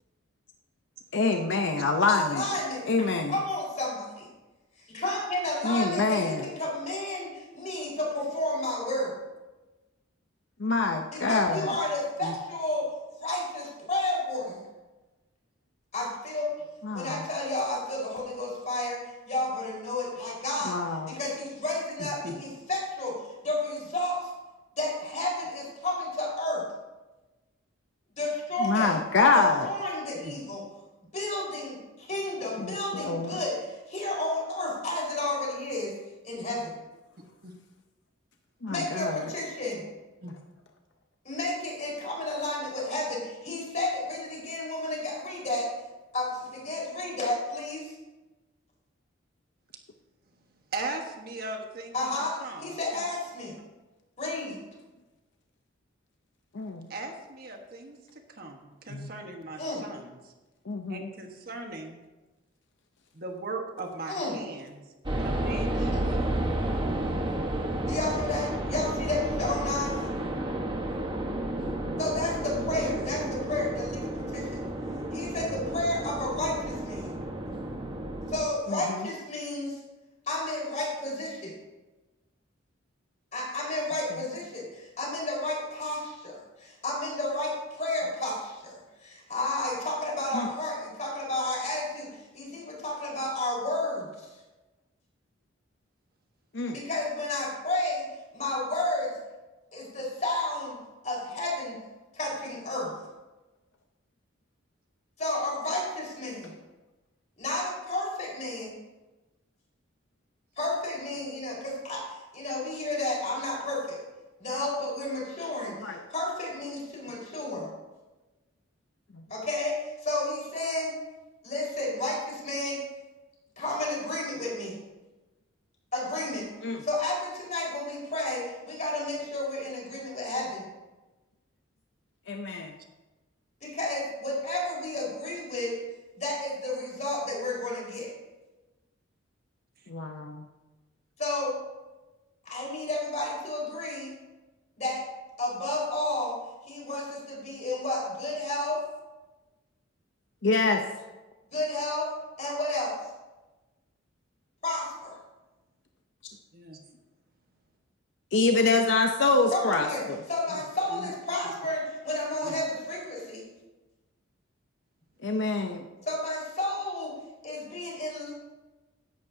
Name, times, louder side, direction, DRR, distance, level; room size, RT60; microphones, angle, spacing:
voice 1, 1.1-2.4 2.9-3.4 5.6-6.5 10.6-11.7 16.8-17.3 20.6-21.1 28.6-29.7 32.6-33.4 38.6-39.3 56.5-56.9 58.9-59.1 60.7-61.1 78.7-79.1 84.1-84.2 90.3-90.5 96.5-96.8 115.8-116.1 119.1-119.2 126.6-126.8 132.3-132.8 139.9-140.5 150.4-150.8 158.3-160.2 165.2-165.9, left 3 dB, 65° left, 4 dB, 0.7 m, -26 dB
voice 2, 2.1-2.8 3.3-4.3 4.9-9.1 11.3-12.9 13.2-14.6 15.9-16.5 16.9-19.0 19.2-20.7 21.1-24.3 24.8-26.6 28.2-29.0 29.3-30.6 31.1-35.9 36.2-36.8 38.7-39.8 41.2-45.7 46.1-47.9 51.9-52.3 52.6-53.5 54.2-54.6 59.6-59.8 64.1-64.4 65.8-66.0 67.9-70.0 72.0-74.6 75.1-77.1 78.3-79.7 80.3-81.5 83.3-88.7 89.0-92.1 92.3-94.1 96.7-98.1 98.3-99.1 99.7-100.8 101.0-101.8 102.1-102.9 105.2-106.5 107.4-108.7 110.6-114.0 114.4-117.7 119.3-120.9 121.4-122.8 123.6-124.8 125.9-126.4 126.8-130.7 133.6-135.7 136.1-138.1 141.2-141.5 142.5-144.1 144.8-145.0 145.4-146.4 146.7-148.8 151.5-152.1 152.4-152.9 154.6-155.1 159.5-160.0 160.3-163.4 166.1-167.1 167.4-168.3, left 2 dB, 40° left, -4 dB, 4.6 m, -31 dB
voice 3, 22.0-22.4 30.2-30.3 37.4-37.5 40.2-40.4 50.7-52.0 52.4-53.0 56.9-60.3 60.9-62.0 63.1-64.8 65.2-66.3 72.8-72.9 156.5-156.8 160.5-160.6 160.9-161.0 161.4-161.5 162.4-162.6, right 2 dB, 50° right, 3 dB, 1.3 m, -39 dB
sound 1, 65.0-78.4, right 1 dB, 25° right, 1.2 m, -31 dB
15.5 x 11.0 x 2.8 m, 1.1 s
head